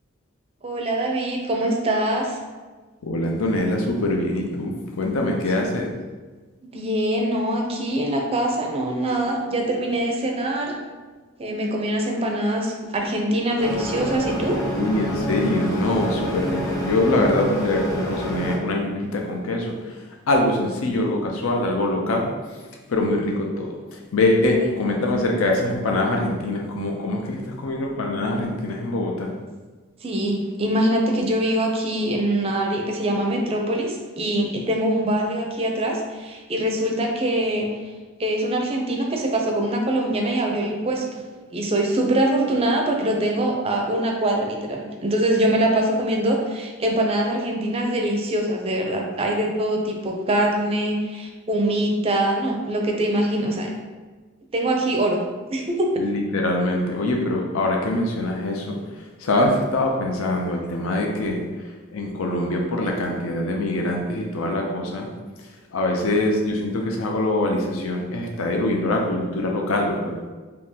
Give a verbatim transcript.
Hola David, ¿cómo estás? Hola Antonella, súper bien. ¿Y tú? Cuéntame, ¿qué haces? Bien, no, aquí en la casa, no, nada. Ya terminé de cenar, eh, me comí unas empanadas argentinas deliciosas, ¿y tú? Uy, en serio, no, súper bien. Yo la verdad eh, me cociné una yumita con queso. Algo sencillo, algo casual, algo local, pero muy rico todo. Ve, eh, coméntame acerca de esas empanadas argentinas. ¿Cómo, cómo es que estás comiendo empanadas argentinas en Bogotá? Sí, imagínate que yo vivo aquí en una área que se llama Metrópolis y tengo un barrio aquí atrás y resulta que es un argentino que se casó con una colombiana y abrió el puesto. Y soy súper afortunada porque lo tengo a una cuadra literal. Entonces yo me la paso comiendo empanadas argentinas deliciosas, de verdad. Hay de todo tipo, carne, humita, no, lo que te imagino. O sea, tengo aquí oro. Literalmente. Oye, pero ahora que mencionas eso, ¿sabes qué estaba pensando? El tema de que en Colombia, por la cantidad de migrantes y toda la cosa, a veces yo siento que esa globalización está diluyendo la cultura local, ¿verdad?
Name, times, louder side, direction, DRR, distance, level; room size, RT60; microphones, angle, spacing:
voice 1, 0.6-2.4 6.6-10.8 11.4-14.6 24.5-24.7 30.0-37.8 38.2-41.2 41.5-53.7 54.5-56.0, right 1 dB, 30° right, 1 dB, 0.5 m, -23 dB
voice 2, 3.0-5.9 14.7-19.7 20.3-22.3 22.9-29.3 56.0-58.8 59.2-61.4 61.9-65.1 65.7-70.1, left 1 dB, 75° left, 1 dB, 0.5 m, -23 dB
sound 1, 13.6-18.6, equal, 15° left, 0.7 m, -28 dB
3.7 x 2.8 x 2.7 m, 1.3 s
head